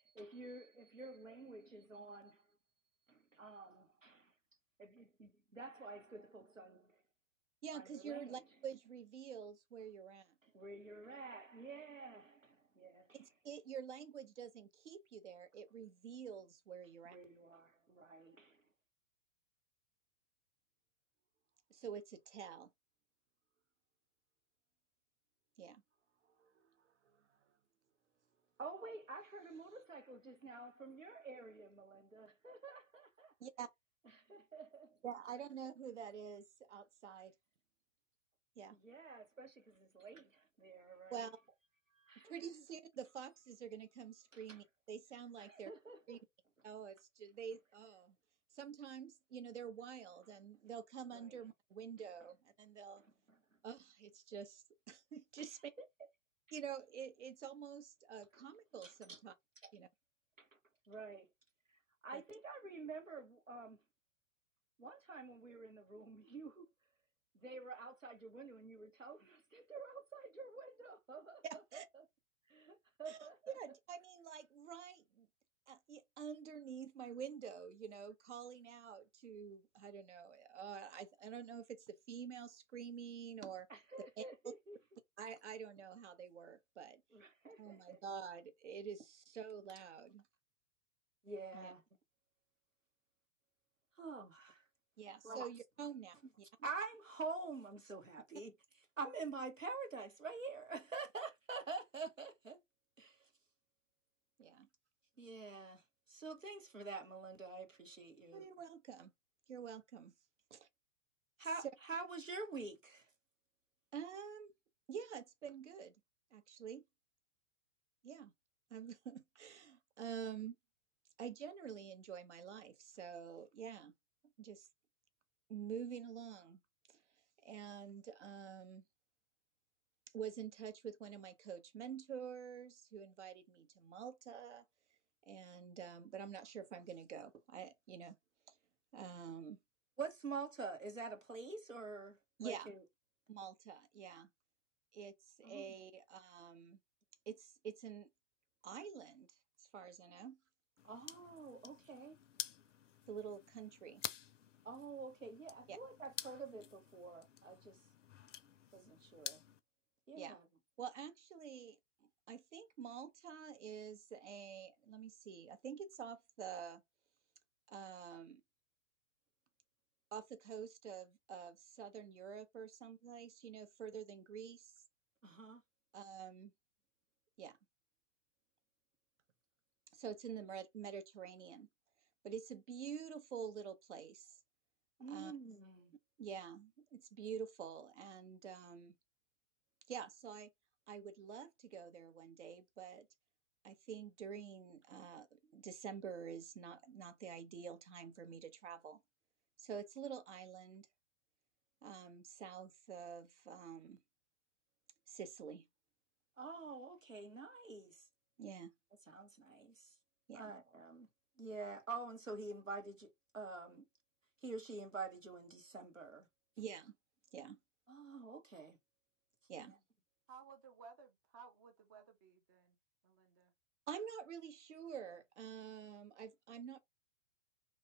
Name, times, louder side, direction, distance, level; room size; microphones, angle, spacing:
voice 1, 0.1-2.4 3.1-4.3 4.8-7.0 7.7-8.4 10.4-13.2 17.0-18.6 28.6-33.3 34.1-35.0 38.7-41.2 41.9-42.6 44.3-44.6 45.4-46.2 51.1-51.4 53.0-53.4 55.4-55.5 58.3-58.4 58.8-59.2 59.6-59.7 60.4-60.5 60.8-61.3 61.7-63.8 64.8-66.7 67.3-71.4 72.0-72.1 72.5-73.6 83.7-84.8 87.1-88.0 91.2-91.8 94.0-94.7 95.2-95.5 96.6-98.5 99.0-102.6 103.0-103.3 105.2-108.4 111.4-113.1 140.0-142.8 145.4-145.7 150.8-152.2 154.6-157.8 158.7-159.4 160.1-160.5 175.2-175.6 185.0-185.9 206.4-208.1 209.1-210.0 210.3-211.1 211.4-213.8 214.4-216.3 217.9-218.8 219.6-219.8, right 4 dB, 90° right, 1.0 m, -48 dB
voice 2, 7.6-10.3 13.2-17.2 21.7-22.7 25.6-25.8 26.4-26.5 33.4-33.7 35.0-37.3 38.6-38.8 41.1-41.3 42.3-45.7 46.1-46.2 46.6-48.1 48.5-53.0 53.6-55.6 56.5-59.3 59.7-59.9 62.1-62.2 71.5-71.9 73.1-73.3 73.5-75.3 75.7-83.7 84.2-84.3 85.2-87.0 87.6-90.2 91.5-91.7 95.0-96.1 104.4-104.7 108.3-109.1 109.5-110.1 110.5-110.7 113.9-114.5 114.9-115.9 116.3-116.8 118.0-118.3 118.7-120.6 121.2-123.9 124.4-124.7 125.5-126.6 127.4-128.8 130.1-134.6 135.3-138.2 138.9-139.6 142.4-142.7 143.3-144.3 144.9-146.8 147.3-148.1 148.6-149.3 149.7-150.4 153.1-154.0 155.7-155.8 160.1-160.4 160.8-161.8 162.3-166.8 167.7-168.4 170.1-174.7 175.9-176.5 177.4-177.6 179.9-181.7 182.2-184.3 185.1-185.3 186.2-188.9 189.9-190.5 190.9-193.1 193.6-199.0 199.6-200.9 201.8-204.0 205.1-205.7 208.4-208.7 210.3-210.5 216.6-216.9 217.3-217.6 219.5-219.7 223.9-226.8, right 7 dB, 65° right, 0.8 m, -48 dB
sound 1, 150.8-159.6, left 9 dB, 70° left, 0.5 m, -50 dB
voice 3, 220.3-222.8 223.0-223.5, right 6 dB, 20° right, 0.3 m, -58 dB
3.0 x 2.3 x 3.3 m
figure-of-eight pair, 110°, 38 cm